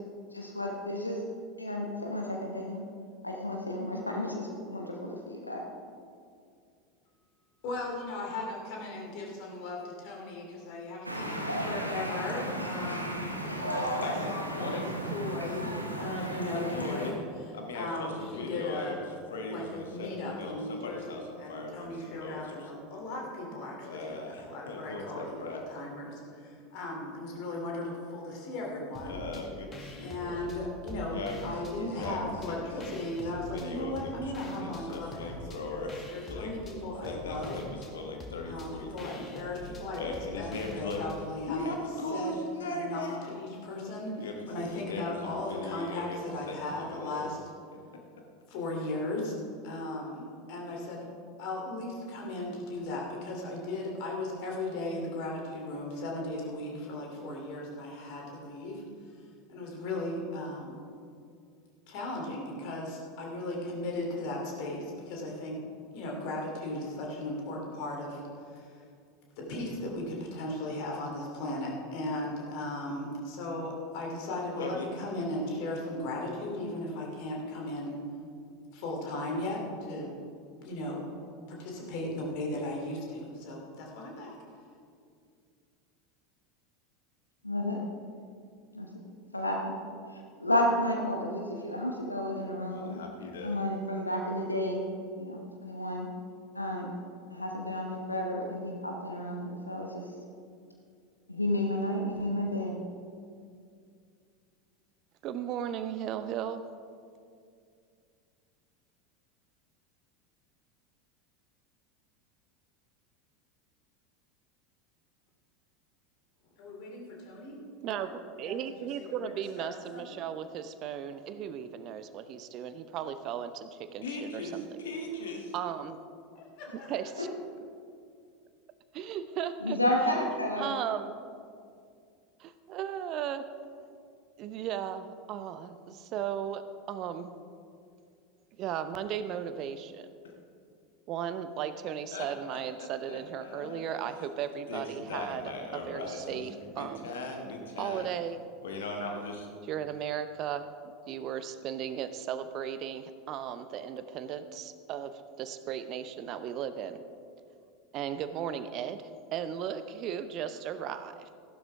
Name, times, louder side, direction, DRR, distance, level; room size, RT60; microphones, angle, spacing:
voice 1, 0.3-1.2 1.6-2.8 3.2-5.6 87.4-87.8 88.7-88.9 89.3-89.7 90.1-93.0 93.4-96.1 96.5-96.9 97.3-100.0 101.3-102.8 129.6-130.8, left 1 dB, 85° left, 1 dB, 1.0 m, -32 dB
voice 2, 7.6-14.8 15.1-15.7 15.9-17.1 17.7-19.0 19.5-29.2 30.0-35.4 35.7-37.6 38.5-40.1 40.4-41.8 42.1-42.4 42.7-44.1 44.4-47.4 48.5-49.3 49.6-50.2 50.5-51.1 51.4-58.8 59.5-60.8 61.9-65.6 65.9-68.2 68.5-68.8 69.4-78.0 78.7-80.1 80.6-81.0 81.5-84.4 116.6-117.6 117.9-118.1 118.4-119.1 119.3-120.2 126.3-126.9, left 2 dB, 50° left, -1 dB, 2.9 m, -37 dB
sound 1, 11.0-17.1, right 1 dB, 90° right, 1.0 m, -34 dB
voice 3, 14.0-14.9 16.5-17.2 17.5-23.0 23.8-25.6 29.0-30.5 31.1-32.9 33.2-35.9 36.3-36.5 37.0-39.2 40.0-41.0 41.5-43.4 44.2-46.2 46.5-47.3 74.6-74.9 92.7-93.6 124.0-125.5 142.1-142.2 142.5-143.9 144.7-148.1 148.6-149.5, left 2 dB, 70° left, 2 dB, 1.2 m, -39 dB
sound 2, 28.9-29.4 29.7-31.7 32.0-33.7 34.0-41.2, left 1 dB, 25° left, 2.0 m, -45 dB
voice 4, 105.2-106.6 117.8-124.6 125.5-126.0 126.9-127.3 128.9-129.8 130.6-131.2 132.4-133.5 134.4-137.3 138.6-140.1 141.1-145.4 145.7-147.1 147.8-148.4 149.7-150.7 151.1-157.0 157.9-161.3, right 9 dB, 45° right, 11 dB, 0.6 m, -36 dB
14.0 x 12.0 x 3.5 m, 2.3 s
figure-of-eight pair, 80°, 0 cm